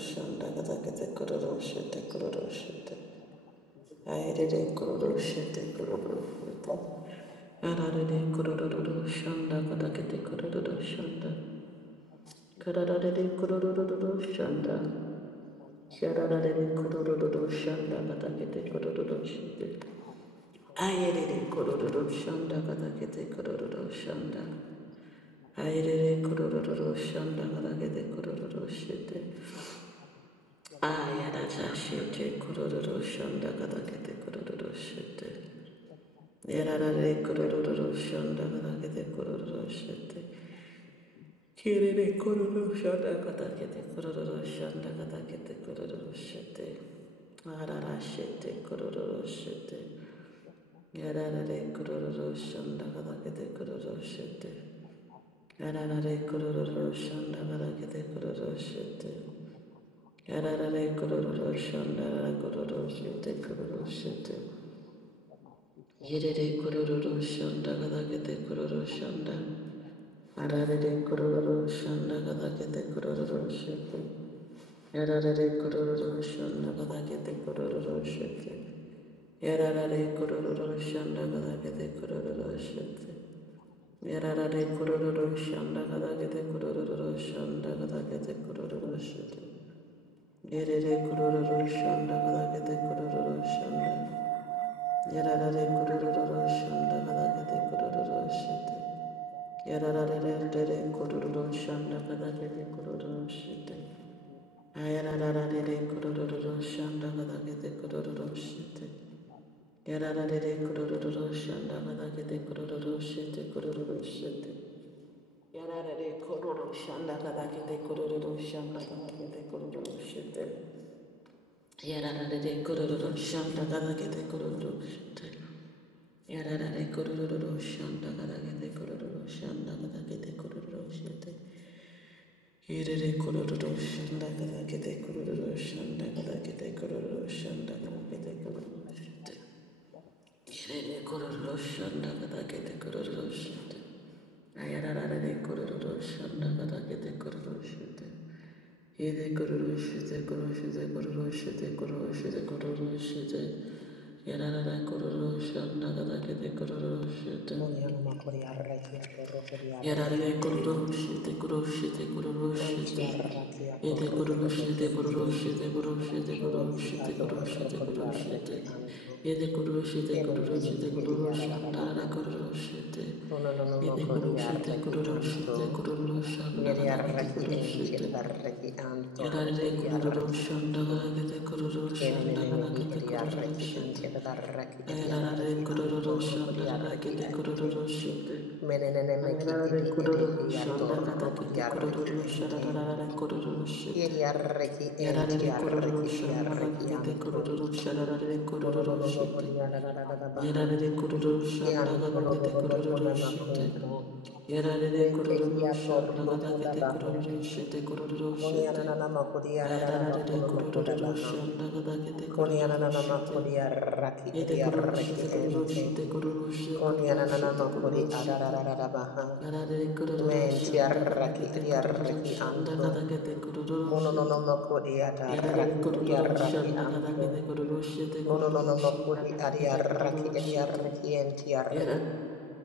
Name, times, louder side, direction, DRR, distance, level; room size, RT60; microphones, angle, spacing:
voice 1, 0.0-3.0 4.1-11.4 12.6-14.9 15.9-19.8 20.8-24.6 25.0-25.2 25.5-29.8 30.8-35.4 36.4-40.8 41.6-46.8 47.4-50.3 50.9-54.6 55.6-59.2 60.3-64.5 66.0-69.5 70.3-74.1 74.6-78.6 79.4-83.2 84.0-89.3 90.4-94.1 95.0-98.8 99.6-103.8 104.7-108.9 109.9-114.5 115.5-120.6 121.8-125.5 126.3-132.2 132.6-139.4 140.5-143.8 144.5-148.5 149.0-157.7 158.1-158.2 159.1-163.4 163.8-178.1 179.2-184.1 184.9-188.4 189.2-194.2 195.0-199.5 200.3-203.7 204.5-208.9 209.6-213.5 214.3-218.6 219.4-224.2 225.3-230.9 231.7-232.0, left 1 dB, ahead, 0 dB, 2.0 m, -34 dB
voice 2, 3.2-4.1 7.5-7.6 8.1-8.2 12.1-13.2 15.6-16.0 20.0-20.3 20.7-21.1 24.8-24.9 25.4-25.5 29.6-29.7 30.0-30.3 30.7-30.8 35.9-37.1 40.9-41.3 44.6-44.7 47.7-48.0 48.8-49.0 50.2-51.4 52.5-52.6 54.8-55.2 56.0-56.3 59.5-59.6 60.3-60.4 63.8-64.2 65.3-66.4 70.8-71.0 73.7-73.8 75.6-75.7 79.4-79.7 80.0-80.1 83.9-84.0 84.3-84.8 88.2-88.3 90.5-90.8 91.1-91.2 95.2-95.3 99.3-99.6 99.9-100.3 104.3-104.4 105.1-105.4 109.3-109.4 109.9-110.0 115.7-115.8 117.3-118.0 119.0-119.1 139.2-139.3 139.9-140.1 140.5-140.6 166.0-166.2 175.1-175.4 176.2-176.4 180.0-180.5 188.7-188.9 200.0-200.1 204.9-205.1 212.1-212.2 215.9-216.0 217.1-217.3, left 14 dB, 40° left, 12 dB, 0.6 m, -53 dB
sound 1, 90.9-102.3, right 13 dB, 65° right, 0.8 m, -34 dB
voice 3, 157.6-160.6 162.5-165.4 166.3-169.2 170.1-172.1 173.3-175.8 176.6-179.4 179.6-180.2 180.9-181.1 182.0-185.5 185.9-187.4 187.6-187.8 188.6-191.8 192.2-192.8 193.9-197.5 198.6-200.8 201.6-204.1 205.0-207.6 208.4-211.4 212.4-216.0 216.8-219.4 220.2-223.1 223.8-225.7 225.9-227.5 228.2-231.9, left 7 dB, 70° left, 11 dB, 0.9 m, -33 dB
26.5 x 8.9 x 5.5 m, 2.8 s
figure-of-eight pair, 85°, 21 cm